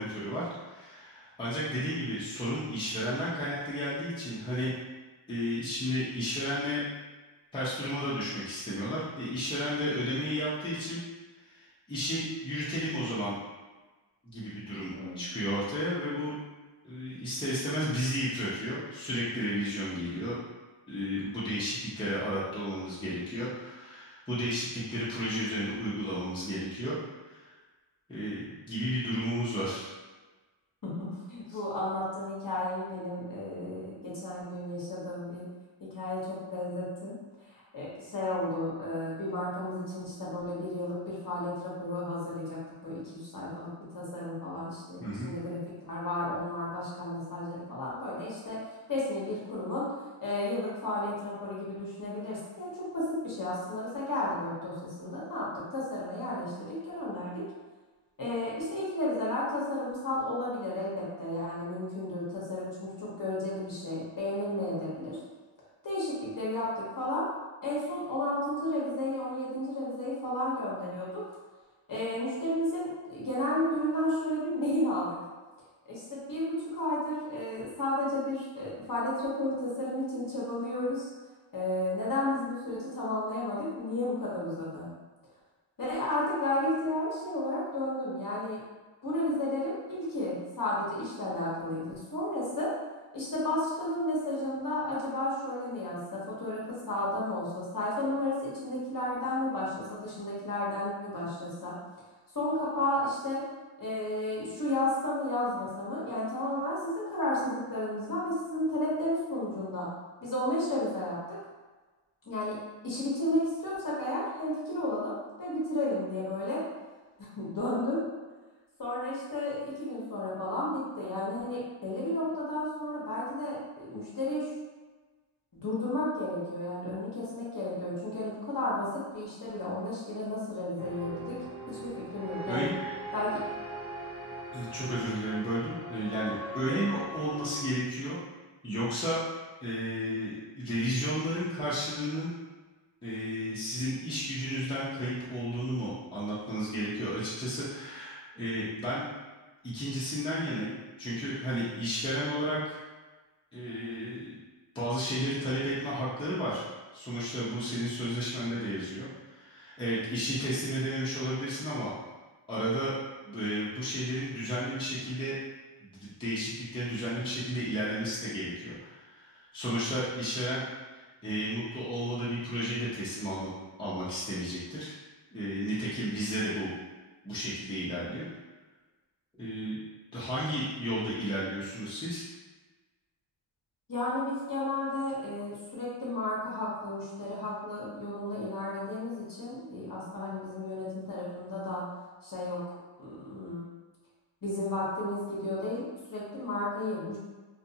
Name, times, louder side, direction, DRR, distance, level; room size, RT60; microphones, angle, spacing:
voice 1, 0.0-4.7 5.3-6.8 7.5-11.0 11.4-13.4 14.2-16.3 16.8-20.4 20.9-27.0 27.3-27.5 28.1-29.9 45.0-45.3 132.5-132.9 134.5-138.2 138.6-139.2 139.6-142.3 143.0-149.0 149.6-152.8 153.5-154.4 154.7-156.6 156.9-161.9 162.5-162.9 163.2-165.3 165.8-170.6 170.9-173.5 173.8-174.9 175.3-176.7 177.2-178.3 179.3-179.8 180.1-182.2, equal, 10° left, -9 dB, 0.6 m, -33 dB
voice 2, 30.8-35.5 35.9-37.1 37.5-48.6 48.9-49.9 50.2-57.4 58.2-65.2 65.8-67.2 67.6-71.2 71.9-75.2 75.9-81.1 81.5-84.9 85.8-88.6 89.0-92.7 93.1-101.8 102.3-103.4 103.8-109.9 110.2-111.4 112.3-112.6 112.8-116.6 117.2-118.0 118.8-124.5 125.5-131.4 131.7-132.7 133.1-133.4 136.6-136.7 183.9-191.8 192.2-193.6 194.4-197.2, left 1 dB, 40° left, -6 dB, 0.8 m, -33 dB
sound 1, 130.8-137.6, right 1 dB, 25° right, 1.2 m, -40 dB
2.5 x 2.4 x 2.7 m, 1.3 s
wide cardioid pair, 135°, 50 cm